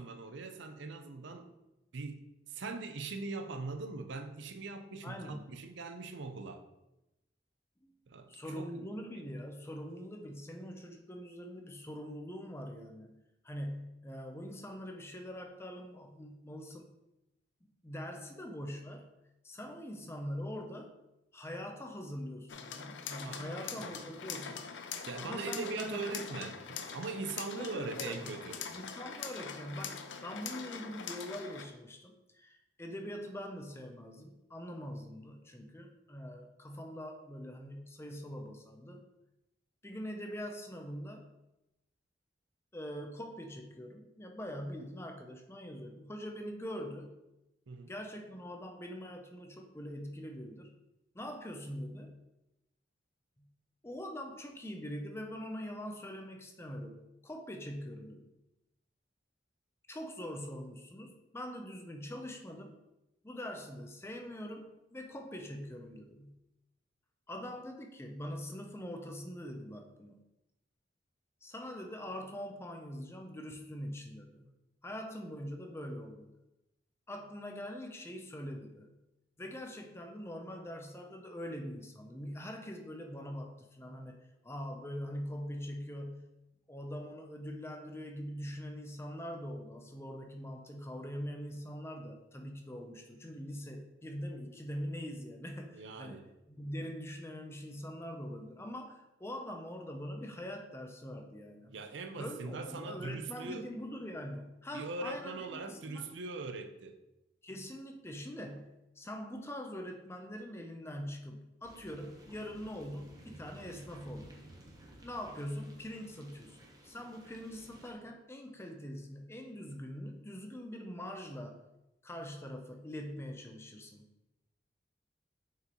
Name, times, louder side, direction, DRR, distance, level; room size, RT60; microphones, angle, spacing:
voice 1, 0.0-1.5 1.9-2.2 2.5-6.6 8.1-8.3 8.6-8.8 23.2-23.9 25.0-28.6 47.7-47.9 95.7-96.3 101.7-103.7 104.7-107.0, right 3 dB, 80° right, 7 dB, 0.5 m, -41 dB
voice 2, 5.0-5.6 8.3-16.9 17.8-19.1 19.4-20.9 21.3-24.7 25.2-26.2 27.6-28.3 28.7-39.0 39.8-41.3 42.7-47.2 47.9-50.7 51.1-52.2 53.4-53.5 53.8-58.4 59.9-62.8 63.2-66.4 67.3-70.2 71.4-74.5 74.8-76.3 77.1-79.0 79.4-86.3 86.7-101.8 102.2-106.1 107.4-114.4 115.0-121.6 122.0-124.1, equal, 15° left, 3 dB, 0.5 m, -43 dB
Treadle Metalworking Lathe, 22.5-31.6, left 6 dB, 80° left, 0.6 m, -43 dB
sound 1, 111.6-117.9, right 1 dB, 20° right, 0.9 m, -55 dB
6.5 x 4.9 x 3.0 m, 0.93 s
head